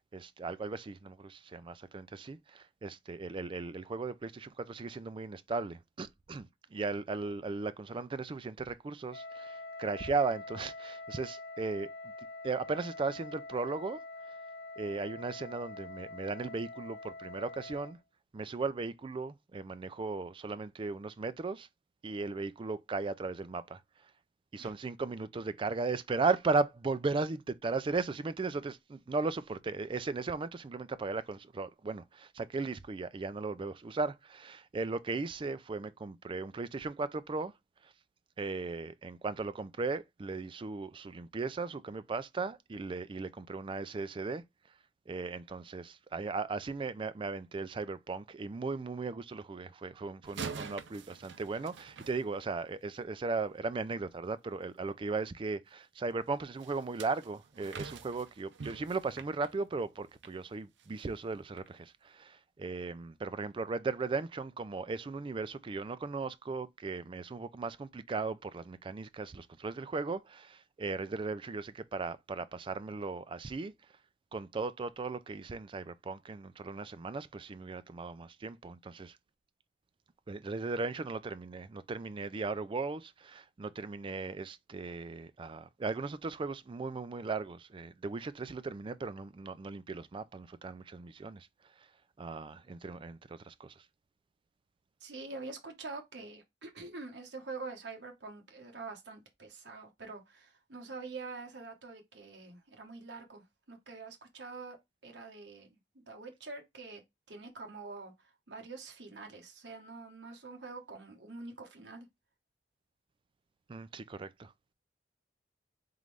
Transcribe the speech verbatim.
Este, algo, algo así, no me acuerdo si se llama exactamente así. Este, el, el- el- el juego de PlayStation cuatro sigue siendo muy inestable. Y al, al- al la consola no tener suficientes recursos, crasheaba. Entonces, entonces eh, di- eh, apenas estaba haciendo el prólogo. Eh, hay una escena donde me, me dan el vehículo por primera ocasión, me subo al vehículo, eh, manejo solamente unos metros y el vehículo cae a través del mapa. Y son cinco minutos de carga de esperar para volver a intentar hacer eso. ¿Sí me entiendes? Entonces, no lo soporté. Es, en ese momento simplemente apagué la consola. Bueno, saqué el disco y ya, y ya no lo volví a usar. Eh, lo que hice fue me compré un PlayStation cuatro Pro. Eh, en cuanto lo compré, le di su, su limpieza, su cambio de pasta y le, y le compré una S S D. Eh, entonces, ahí- a- así me, me- me aventé el Cyberpunk y muy, muy, muy a gusto lo jugué. Fue, fue un, fue un, fue un upgrade bastante bueno. Y te digo, o sea, e- esa, esa era, era mi anécdota, ¿verdad? Pero el- a lo que iba es que Cyberpunk pues, es un juego muy largo. Eh, es un juego que yo, yo sí me lo pasé muy rápido, pero porque pues, yo soy vicioso de los R P Gs. Eh, pero por ejemplo, Red Dead Redemption, como es un universo que yo no conozco, que me es un poco más complicado por las mecánicas, los controles del juego, eh, Red Dead Redemption yo sé que para, para pasármelo así, con todo, todo, todo lo que hice en Cyberpunk en solo unas semanas, pues sí me hubiera tomado más tiempo. Entonces, Red Dead Redemption no lo terminé. No terminé The Outer Worlds, no terminé este, ah, algunos otros juegos muy, muy, muy largos. Eh, The Witcher tres sí lo terminé, pero no, no, no limpié los mapas, me faltaban muchas misiones, ah, entre, entre otras cosas. Sí, había escuchado que este juego de Cyberpunk era bastante pesado, pero no sabía ese dato de que era muy largo. Lo que había escuchado era de The Witcher, que tiene como varios finales, o sea, no, no es un juego con un único final. Mm, sí, correcto.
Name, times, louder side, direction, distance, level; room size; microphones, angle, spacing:
voice 1, 0.1-11.9 12.4-14.0 14.8-18.0 18.3-21.7 22.0-24.1 24.5-37.5 37.8-37.9 38.4-44.4 45.1-73.7 74.3-79.2 80.3-91.5 91.8-91.9 92.2-93.9 113.7-114.5, right 3 dB, 30° right, 0.4 m, -37 dB
Wind instrument woodwind instrument, 9.1-18.0, left 2 dB, 80° left, 0.8 m, -45 dB
sound 1, 50.2-52.8 56.6-60.4 60.8-61.0 61.6-61.7, right 5 dB, 90° right, 0.6 m, -46 dB
voice 2, 95.0-104.8 105.0-107.0 107.3-112.1, right 3 dB, 70° right, 1.2 m, -46 dB
3.8 x 3.1 x 3.3 m
head